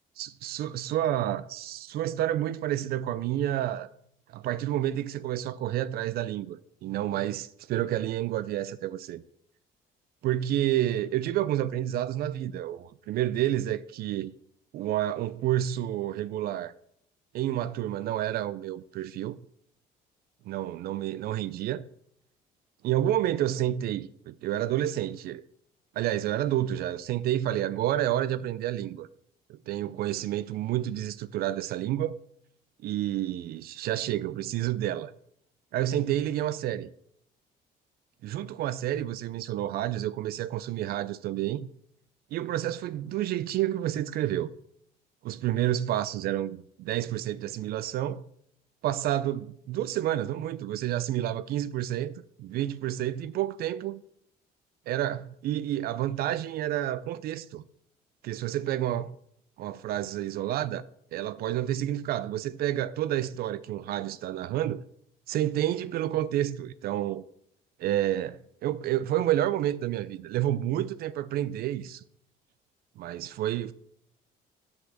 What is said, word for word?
Su- Sua, sua história é muito parecida com a minha a partir do momento em que você começou a correr atrás da língua e não mais esperou que a língua viesse até você. Porque eu tive alguns aprendizados na vida. O primeiro deles é que uma- um curso regular em uma turma não era o meu perfil, não, não me, não rendia. Em algum momento eu sentei, eu era adolescente, aliás, eu era adulto já, eu sentei e falei, agora é hora de aprender a língua. Eu tenho conhecimento muito desestruturado dessa língua e já chega, eu preciso dela. Aí eu sentei e liguei uma série. Junto com a série, você mencionou rádios, eu comecei a consumir rádios também, e o processo foi do jeitinho que você descreveu. Os primeiros passos eram dez por cento de assimilação, passado duas semanas, não muito, você já assimilava quinze por cento, vinte por cento, e em pouco tempo era. E, e a vantagem era contexto, porque se você pega uma, uma frase isolada, ela pode não ter significado. Você pega toda a história que um rádio está narrando, você entende pelo contexto. Então. É, eu, eu- foi o melhor momento da minha vida. Levou muito tempo para aprender isso, mas foi.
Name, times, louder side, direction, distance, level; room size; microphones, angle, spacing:
voice 1, 0.2-3.9 4.3-9.2 10.2-14.3 14.7-16.7 17.3-19.4 20.5-21.9 22.8-25.4 25.9-29.1 29.5-32.2 32.8-35.1 35.7-36.9 38.2-41.7 42.3-44.5 45.2-48.2 48.8-52.1 52.4-54.0 54.9-57.6 58.2-59.1 59.6-60.8 61.1-64.8 65.3-67.2 67.8-72.0 73.0-73.7, right 12 dB, 65° right, 0.4 m, -29 dB
7.7 x 4.1 x 6.6 m
cardioid pair, 110°, 17 cm